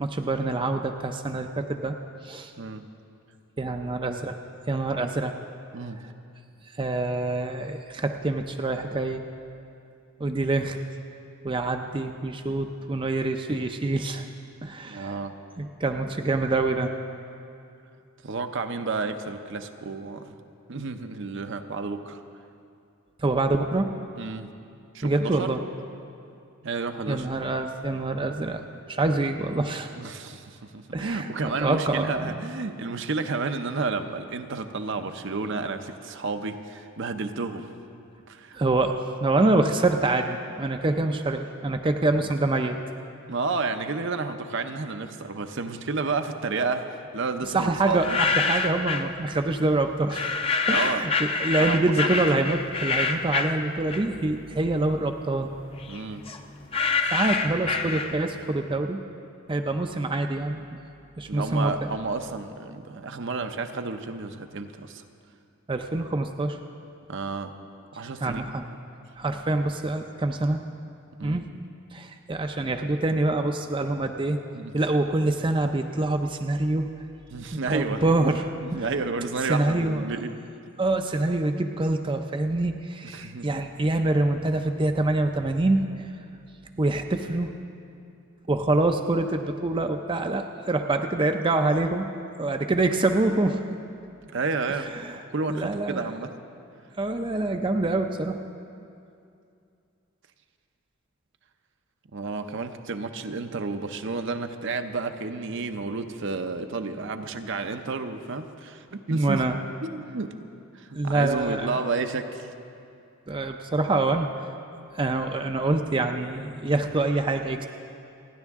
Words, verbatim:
ماتش بايرن العودة بتاع السنة اللي فاتت ده. مم. يا نهار أزرق يا نهار أزرق. مم. آه خد كيميتش رايح جاي ودي لاخت ويعدي ويشوط ونوير يش- يشيل. اه كان ماتش جامد أوي ده. تتوقع مين بقى يكسب الكلاسيكو اللي بعد بكره؟ هو بعد بكرة مم. مش يوم بجد حداشر؟ والله. ايوه يوم يا حداشر. نهار أزرق يا نهار أزرق مش عايزه يجي والله. وكمان أتوقع المشكله المشكله كمان ان انا لما الانتر طلع برشلونه انا مسكت صحابي بهدلتهم. هو لو أنا لو خسرت عادي أنا كده كده مش فارق، أنا كده كده الموسم ده ميت. ما اه يعني كده كده احنا متوقعين ان احنا نخسر، بس المشكله بقى في التريقه اللي انا بس اديتهم أحلى حاجة لاصحابي. أحلى حاجة هم ما خدوش دوري أبطال. اه لأن دي البطولة اللي هيموت اللي هيموتوا عليها البطولة دي هي- هي دوري الأبطال. مم. ساعات خلاص خد الكاس خد الدوري هيبقى موسم عادي يعني مش موسم هم مبدأ. هم اصلا اخر مره مش عارف خدوا الشامبيونز كانت امتى اصلا. ألفين وخمستاشر اه عشر يعني سنين. ح- حرفيا بص كام سنة. مم. مم. عشان ياخدوه تاني بقى بص بقى لهم قد ايه. لا وكل سنة بيطلعوا بسيناريو ايوه جبار. ايوه كل سنه واحد سيناريو مليون. اه سيناريو يجيب جلطة فاهمني. يعني يعمل ريمونتادا في الدقيقة تمانية وتمانين ويحتفلوا وخلاص كرة البطولة وبتاع، لا يروح بعد كده يرجعوا عليهم وبعد كده يكسبوهم. ايوه ايوه كل لا ماتشاته كده لا عامه. اه لا لا جامدة أوي بصراحة. انا كمان كنت ماتش الانتر وبرشلونه ده انا كنت قاعد بقى كاني ايه مولود في ايطاليا قاعد بشجع الانتر وفاهم وأنا لا عايزهم لا يطلعوا باي شكل. لا بصراحة وأنا أنا أنا قلت يعني ياخدوا أي حاجة يكسبوا.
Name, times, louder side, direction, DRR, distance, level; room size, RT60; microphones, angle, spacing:
voice 1, 0.0-2.0 2.2-2.5 3.6-4.4 4.7-5.3 6.8-9.2 10.2-10.8 11.4-14.3 14.6-15.2 15.6-16.9 23.2-23.9 25.0-25.6 27.1-28.6 28.9-29.9 30.9-32.4 38.5-42.8 47.4-50.3 50.7-55.5 57.1-59.0 59.5-60.7 61.2-61.7 65.7-66.6 68.2-68.7 69.2-70.6 71.2-71.5 71.9-74.4 74.7-76.9 77.5-78.9 79.5-80.1 80.8-85.9 86.8-87.5 88.5-92.1 92.4-93.6 94.8-95.2 95.5-96.1 97.0-98.4 109.1-109.6 110.9-111.8 113.3-114.3 114.9-117.7, right 2 dB, 25° right, 5 dB, 0.5 m, -26 dB
voice 2, 14.8-15.3 18.2-20.4 20.7-22.2 24.2-24.5 24.9-25.5 26.6-27.3 30.0-37.7 38.3-38.6 43.3-48.2 48.5-48.6 50.7-51.0 51.6-52.1 55.9-56.2 61.3-65.0 67.1-67.5 67.9-68.5 71.2-71.4 74.5-74.7 77.3-78.1 78.6-80.3 83.1-83.5 94.3-96.3 102.1-109.4 109.8-110.3 110.7-112.5, right 4 dB, 60° right, 7 dB, 0.7 m, -31 dB
sound 1, 47.9-49.1 50.1-54.3 54.7-58.4, left 4 dB, 25° left, 0.7 m, -27 dB
28.5 x 10.0 x 3.6 m, 2.5 s
head